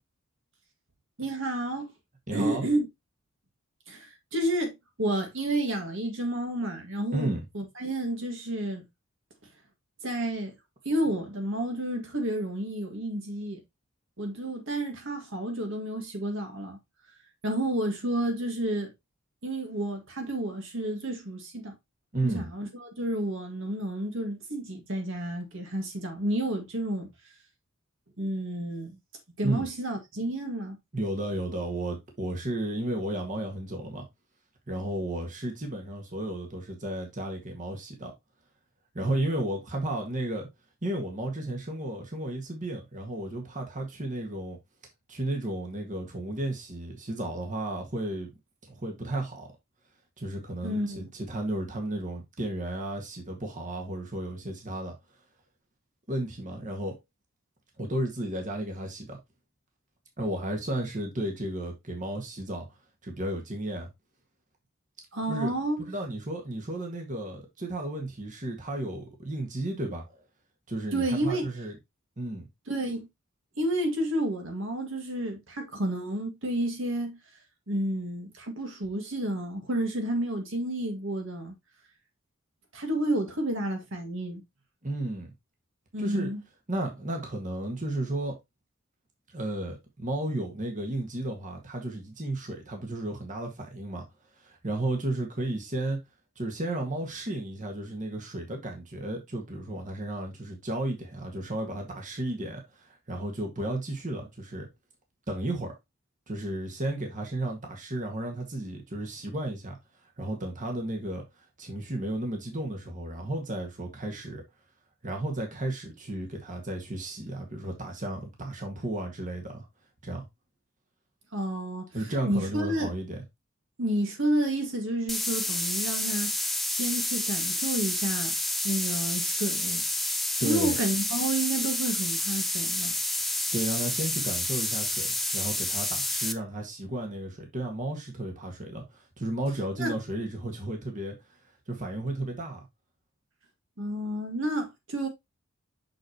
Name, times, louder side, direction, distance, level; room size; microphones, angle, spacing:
voice 1, 1.2-1.9 2.3-2.9 3.9-8.8 10.0-10.5 10.9-13.6 14.2-16.8 17.4-18.9 19.4-21.7 22.2-27.1 28.2-28.9 29.4-30.8 50.6-51.1 65.1-65.8 70.9-71.5 72.7-73.1 73.6-77.2 77.7-81.5 82.7-84.4 85.9-86.4 121.3-121.9 122.3-122.9 123.8-128.4 128.6-129.9 130.4-133.0 139.8-139.9 143.8-145.1, right 1 dB, 65° right, 2.0 m, -30 dB
voice 2, 2.3-2.6 7.1-7.4 22.1-22.5 29.4-29.7 30.9-34.1 34.7-38.1 38.9-40.5 40.8-44.6 45.1-48.3 48.6-49.5 50.2-55.0 56.1-56.9 57.8-59.2 60.2-62.7 63.0-63.9 65.3-70.2 70.7-71.8 72.2-72.4 84.8-85.3 86.0-86.3 86.7-88.4 89.3-94.1 94.4-96.0 96.4-104.7 105.3-105.7 106.3-109.8 110.0-114.4 115.0-119.7 120.0-120.3 121.9-123.2 130.4-130.7 133.5-141.2 141.7-142.7, right 1 dB, 40° right, 1.8 m, -33 dB
sound 1, 125.1-136.3, left 1 dB, ahead, 0.7 m, -29 dB
6.4 x 6.2 x 2.9 m
head